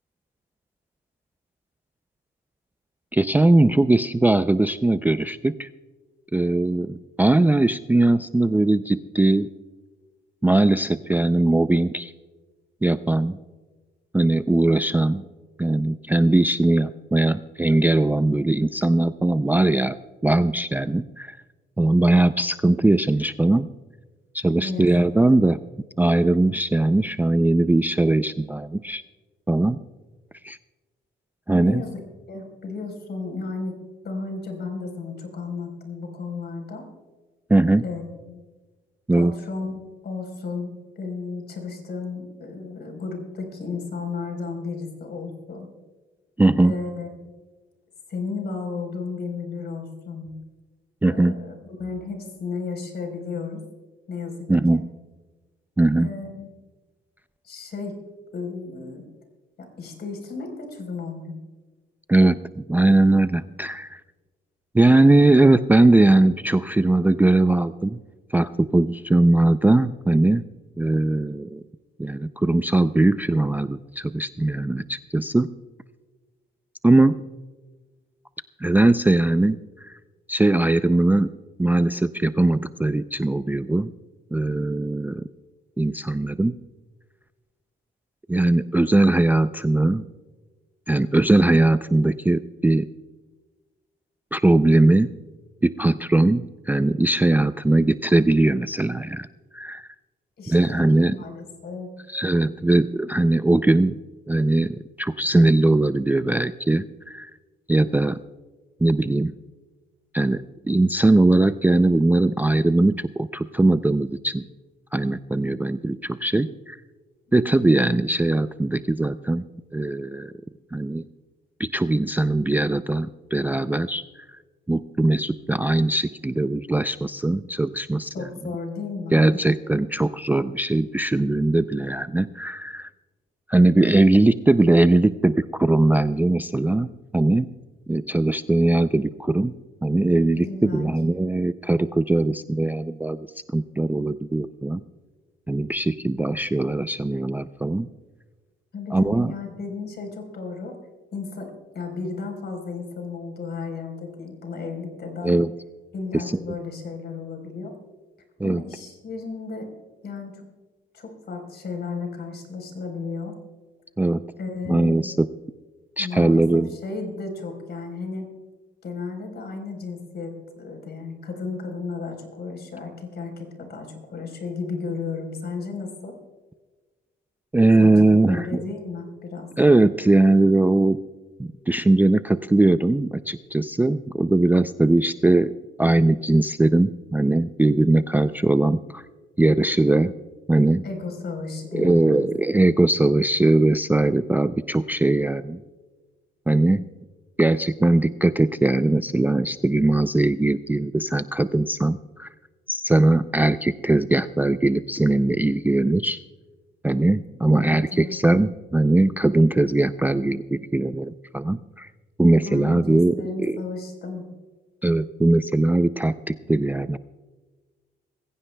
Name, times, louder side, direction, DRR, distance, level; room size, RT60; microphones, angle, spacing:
voice 1, 3.1-5.7 6.3-9.5 10.4-12.1 12.8-13.4 14.1-15.2 15.6-20.0 20.2-21.4 21.8-23.7 24.3-25.6 26.0-29.0 29.5-29.8 30.4-30.6 31.5-31.8 37.5-37.8 39.1-39.3 46.4-46.7 51.0-51.3 54.5-54.8 55.8-56.1 62.1-64.0 64.7-68.0 68.3-70.4 70.8-71.6 72.0-75.5 76.8-77.2 78.6-79.9 80.3-81.3 81.6-83.9 84.3-85.3 85.8-86.5 88.3-90.0 90.9-92.9 94.3-95.1 95.6-99.3 99.5-99.9 100.5-101.1 102.1-104.0 104.3-107.3 107.7-108.2 108.8-109.3 110.1-114.4 114.9-116.8 117.3-119.4 119.7-120.3 120.7-121.0 121.6-124.0 124.7-128.1 129.1-132.9 133.5-137.5 137.9-139.5 139.8-143.3 143.5-144.8 145.5-147.9 148.9-149.3 155.2-155.5 156.1-156.4 158.4-158.6 164.0-164.2 164.7-165.3 166.0-166.7 177.5-178.6 179.6-181.0 181.4-189.0 189.4-190.1 190.5-190.8 191.7-195.6 196.5-196.8 197.4-202.3 202.7-206.2 206.8-211.9 212.2-213.1 213.4-213.5 214.8-217.0, right 2 dB, 10° right, 12 dB, 0.4 m, -20 dB
voice 2, 24.6-25.1 31.5-32.0 32.3-33.7 34.0-36.9 37.8-38.4 39.1-39.7 40.0-45.7 46.6-47.2 48.1-50.3 51.1-53.6 54.1-54.5 54.7-54.8 56.0-56.5 57.4-58.0 58.3-59.0 59.6-61.4 100.4-101.9 128.1-129.2 140.3-140.9 141.1-141.2 148.7-150.8 151.1-155.4 155.9-157.8 158.4-159.7 160.0-160.4 160.9-163.4 164.4-165.0 166.0-168.3 168.8-176.2 177.8-179.5 190.8-192.3 207.6-208.2 212.5-214.3, left 4 dB, 55° left, 4 dB, 4.1 m, -33 dB
21.0 x 16.0 x 2.2 m, 1.3 s
cardioid pair, 90°, 20 cm